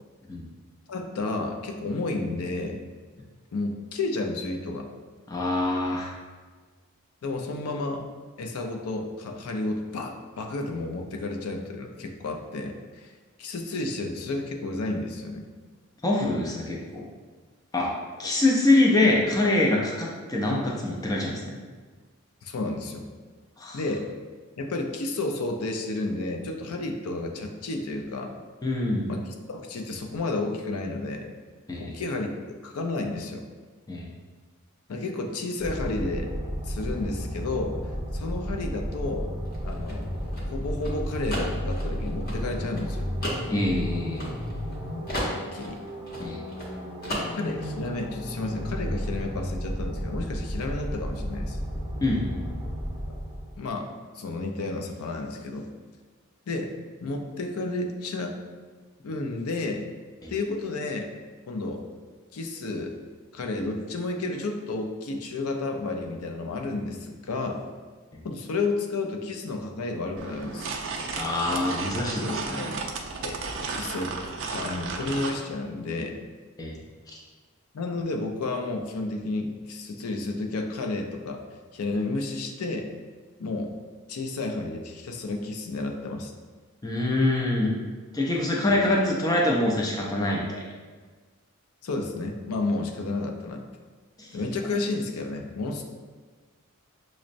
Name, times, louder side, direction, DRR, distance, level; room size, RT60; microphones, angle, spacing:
voice 1, 0.9-2.8 3.5-4.9 7.2-8.0 8.4-13.1 13.4-15.5 22.4-23.1 23.7-24.1 24.6-28.4 29.1-31.3 31.8-32.3 32.6-33.4 34.9-36.3 36.6-37.8 38.1-39.3 39.6-40.1 40.5-43.1 45.3-45.8 47.3-51.6 53.1-53.2 53.6-55.7 56.5-56.7 57.0-58.4 59.0-59.8 60.3-61.1 61.5-61.8 62.3-63.0 63.3-67.6 68.2-70.8 72.5-72.7 73.2-73.4 73.7-74.1 74.5-76.2 77.7-81.4 81.7-82.9 83.4-83.7 84.1-86.3 88.6-88.8 91.8-93.6 94.3-95.8, left 2 dB, 90° left, 4 dB, 0.4 m, -31 dB
voice 2, 5.3-6.1 16.0-17.1 17.7-17.9 18.2-21.6 23.6-23.8 28.6-29.1 31.7-32.0 33.9-34.1 43.5-44.3 46.2-46.4 52.0-52.7 60.2-60.3 71.2-72.7 76.6-76.8 77.1-77.2 86.8-87.7 88.1-90.6 94.2-94.3, left 2 dB, 15° left, -2 dB, 0.4 m, -25 dB
sound 1, 35.6-53.7, equal, 20° right, 0.7 m, -33 dB
sound 2, 39.5-44.8 45.1-46.7 47.0-47.7, equal, 45° left, 0.8 m, -35 dB
sound 3, 70.2-75.4, right 4 dB, 60° right, 0.4 m, -34 dB
6.0 x 2.0 x 2.5 m, 1.4 s
head